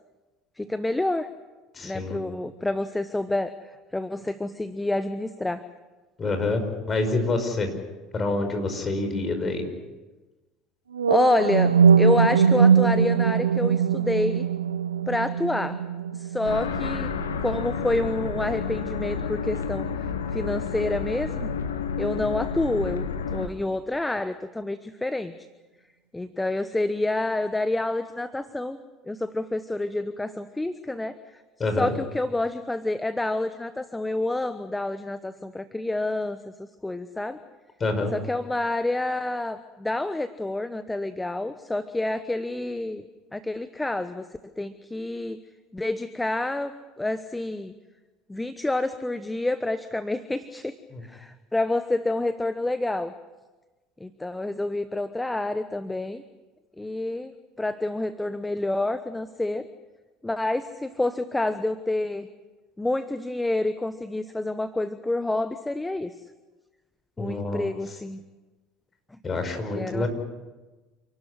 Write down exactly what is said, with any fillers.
Fica melhor, né, para Sim. o pra você souber para você conseguir administrar. Aham. Mas e você? Para onde você iria daí? Olha, eu acho que eu atuaria na área que eu estudei para atuar. Só que, como foi um um arrependimento por questão financeira mesmo, eu não atuo, eu estou em outra área totalmente diferente. Então, eu seria, eu daria aula de natação. Eu sou professora de educação física, né? Só que Aham. o que eu gosto de fazer é dar aula de natação. Eu amo dar aula de natação para criança, essas coisas, sabe? Só que Aham. é uma área, dá um retorno até legal, só que é aquele aquele caso, você tem que dedicar assim vinte horas por dia praticamente para você ter um retorno legal. Então eu resolvi ir para outra área também e para ter um retorno melhor financeiro. Mas se fosse o caso de eu ter muito dinheiro e conseguisse fazer uma coisa por hobby, seria isso. Um emprego Nossa, assim. eu acho muito Quero. legal.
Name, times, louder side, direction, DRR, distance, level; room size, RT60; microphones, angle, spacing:
voice 1, 0.6-1.3 1.8-3.5 3.9-5.6 11.1-14.5 15.1-15.8 16.1-17.1 17.4-19.9 20.3-21.5 22.0-25.3 26.1-28.8 29.1-31.4 31.8-36.4 36.8-37.4 38.1-43.0 43.3-44.3 44.6-45.4 45.7-47.7 48.3-50.7 51.0-53.1 54.0-56.2 56.8-59.7 60.2-62.3 62.8-66.2 67.2-68.2 69.7-70.1, left 2 dB, 10° left, 12 dB, 1.0 m, -28 dB
voice 2, 1.7-2.2 6.2-6.6 6.9-7.7 8.1-9.7 31.6-31.9 37.8-38.1 50.9-51.0 67.2-67.8 69.2-70.1, left 2 dB, 30° left, 6 dB, 5.3 m, -27 dB
sound 1, 10.9-19.0, right 6 dB, 85° right, 0.7 m, -22 dB
sound 2, 16.5-23.5, left 6 dB, 80° left, 1.4 m, -30 dB
28.5 x 12.5 x 9.8 m, 1.2 s
hypercardioid pair, 70°, 0 cm